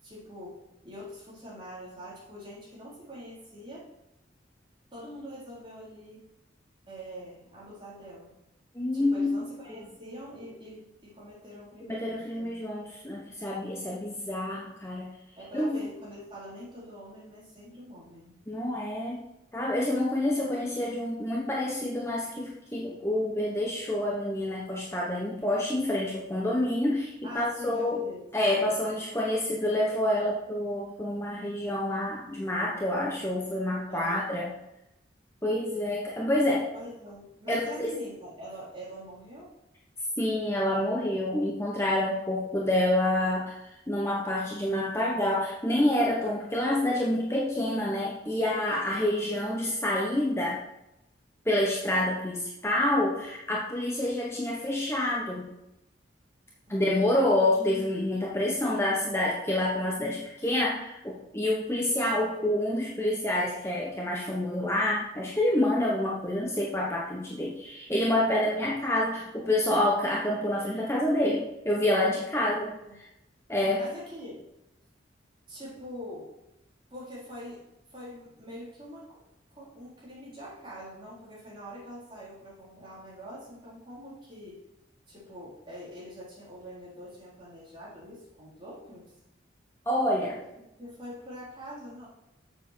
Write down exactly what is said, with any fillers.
tipo, e outros funcionários lá, tipo, gente que não se conhecia, todo mundo resolveu ali é, abusar dela. Tipo, eles não se Hum. conheciam e, e, e cometeram o crime Cometeram juntos. crime juntos, né? Sabe? Isso é bizarro, cara. É pra Eu, ver, quando ele fala nem todo homem, mas sempre um homem. não é. Cara, esse eu não conhecia, eu conhecia de um muito parecido, mas que, que o Uber deixou a menina encostada em um poste em frente ao condomínio e Ah, sim, já vi passou, desse. é, passou um desconhecido e levou ela pro, pra uma região lá de mata, eu acho, ou foi uma Aham. quadra. Pois é, ca- pois é. Pois é. Eu Mas e não a sei se menina? Ela, ela morreu? sim, ela morreu. Encontraram o corpo dela numa parte de matagal. Nem era tão, porque lá a cidade é muito pequena, né? E a, a região de saída pela estrada principal, a polícia já tinha fechado. Demorou, teve muita pressão da cidade, porque lá como é uma cidade pequena, o- e o policial, o- um dos policiais que é, que é mais famoso lá, acho que ele manda alguma coisa, não sei qual é a patente dele. Ele mora perto da minha casa, o pessoal acampou na frente da casa dele. Eu via lá de casa. É, Mas aqui, tipo, porque foi, foi meio que uma, co- um crime de acaso, não? Porque foi na hora que ela saiu pra comprar o negócio, então como que, tipo, é, ele já tinha, o vendedor tinha planejado isso com os outros? olha, E foi por acaso, não?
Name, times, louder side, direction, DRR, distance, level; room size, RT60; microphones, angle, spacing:
voice 1, 0.0-3.9 4.9-6.2 6.9-8.3 8.9-12.5 15.4-18.4 27.2-28.9 33.9-34.2 36.7-39.5 56.7-57.2 72.4-72.5 72.8-73.2 73.7-74.5 75.5-76.3 76.9-77.6 77.9-79.2 79.5-84.6 85.1-89.1 90.8-92.1, equal, 25° right, -8 dB, 4.1 m, -44 dB
voice 2, 8.7-9.3 9.7-9.8 11.8-15.1 15.5-15.8 18.5-19.3 19.5-28.0 28.3-34.5 35.4-36.7 37.5-37.9 40.2-50.6 51.4-55.5 56.7-73.0 73.5-73.8 89.9-90.4, left 1 dB, 15° left, -3 dB, 1.0 m, -28 dB
7.1 x 7.0 x 6.8 m, 0.89 s
head